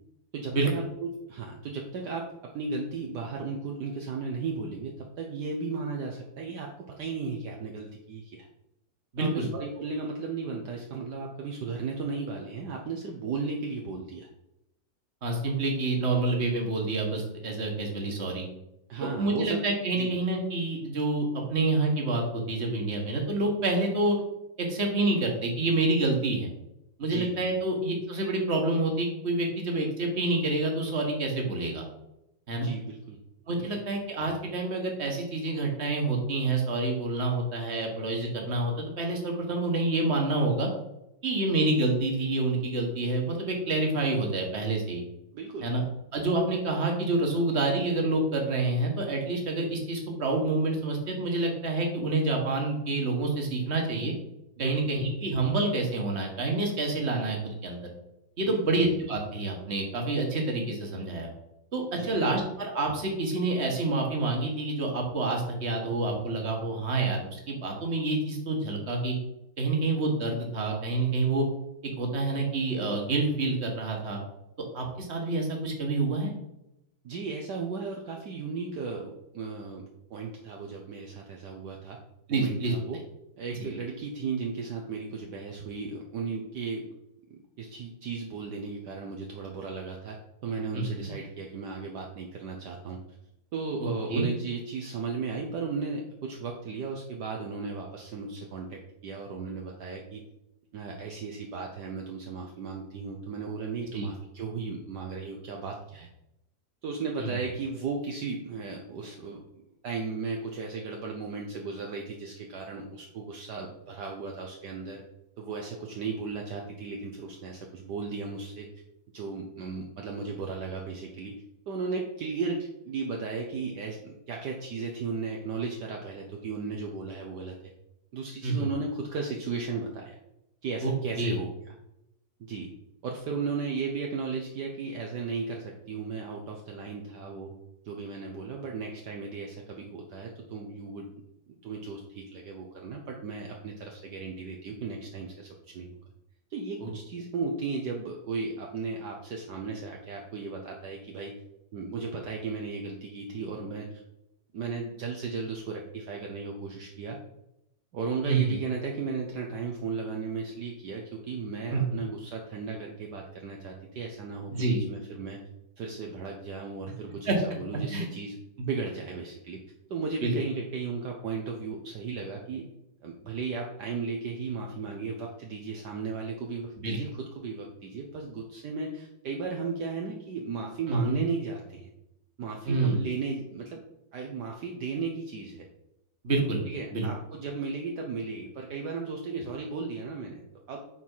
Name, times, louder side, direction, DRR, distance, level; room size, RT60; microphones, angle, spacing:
voice 1, 0.3-8.5 9.2-14.3 18.9-19.6 19.9-20.2 27.1-27.4 32.6-33.2 33.6-33.7 45.3-45.7 54.6-55.0 58.4-58.6 61.9-62.2 77.0-82.0 82.3-83.0 83.4-86.9 87.3-93.0 93.5-100.2 100.7-106.1 106.8-109.4 109.8-115.0 115.4-118.7 119.1-127.7 128.1-130.2 130.6-131.5 132.4-132.7 133.0-137.5 137.8-146.0 146.5-151.4 151.7-154.0 154.5-157.2 157.9-165.4 165.8-168.3 168.6-169.6 169.9-172.7 173.0-181.9 182.4-183.8 184.1-185.7 186.7-190.4 190.7-190.8, right 4 dB, 65° right, 0 dB, 1.4 m, -35 dB
voice 2, 9.1-9.5 15.2-18.5 19.0-24.2 24.6-26.5 27.0-31.8 32.5-32.7 33.5-40.7 41.2-45.0 45.6-45.8 46.1-54.1 54.6-57.9 58.4-61.3 61.7-69.2 69.6-71.5 72.0-74.2 74.7-76.3 82.3-82.8 90.7-91.1 93.8-94.3 103.9-104.1 107.2-107.3 128.4-128.7 130.8-131.4 158.2-158.6 161.7-161.8 164.5-164.8 167.3-167.4 167.9-168.1 170.2-170.4 176.8-177.0 180.9-181.2 182.7-183.0 186.2-186.6 186.9-187.1, right 2 dB, 35° right, 1 dB, 1.8 m, -28 dB
8.3 x 4.6 x 5.6 m, 0.87 s
omnidirectional pair, 2.1 m